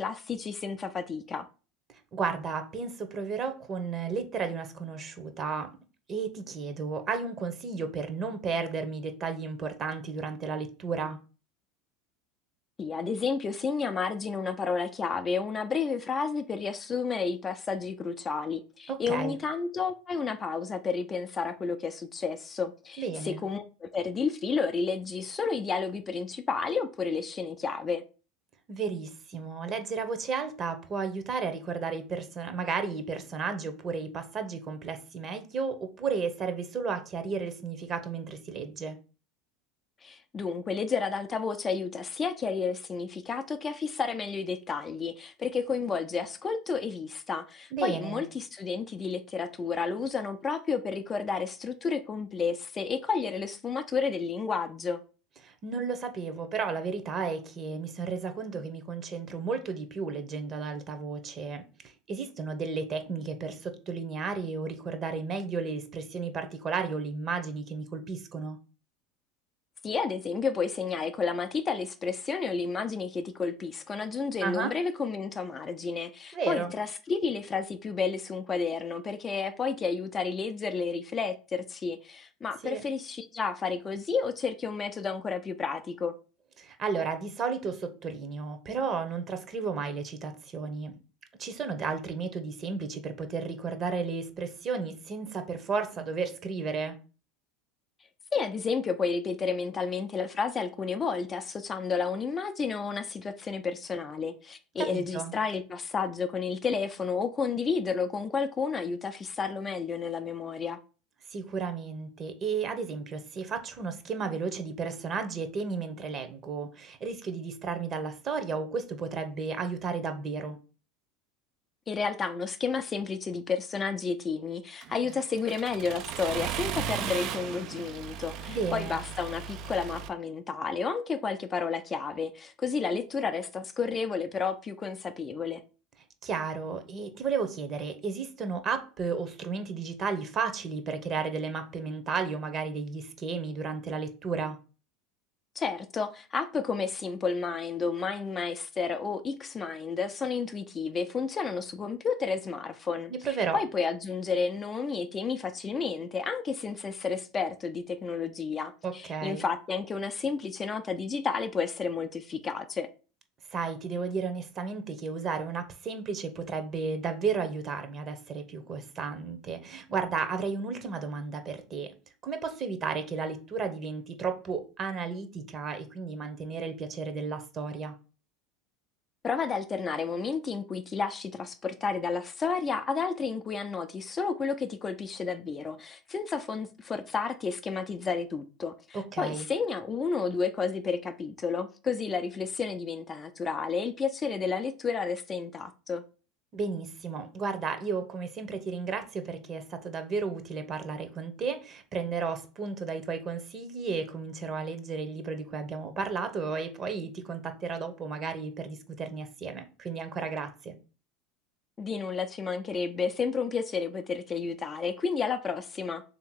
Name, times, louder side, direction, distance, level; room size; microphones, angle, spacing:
voice 1, 0.0-1.5 12.8-28.0 40.0-55.0 69.8-86.1 98.3-110.8 121.9-135.6 145.6-162.9 179.2-196.0 211.8-216.0, left 5 dB, 30° left, 0.4 m, -31 dB
voice 2, 2.1-5.7 6.1-11.2 18.9-19.4 23.0-23.4 28.7-39.0 47.7-48.2 55.4-61.6 62.1-68.6 74.4-74.7 76.3-76.7 82.6-82.8 86.6-90.9 91.4-97.0 104.8-105.3 111.3-120.6 128.5-129.0 136.2-144.6 153.1-153.6 158.8-159.4 163.5-171.9 172.2-177.9 188.9-189.5 196.5-210.7, right 5 dB, 40° right, 0.9 m, -33 dB
Accelerating revving vroom, 124.8-130.1, right 9 dB, 55° right, 0.4 m, -37 dB
3.4 x 2.8 x 4.7 m
hypercardioid pair, 85°, 0 cm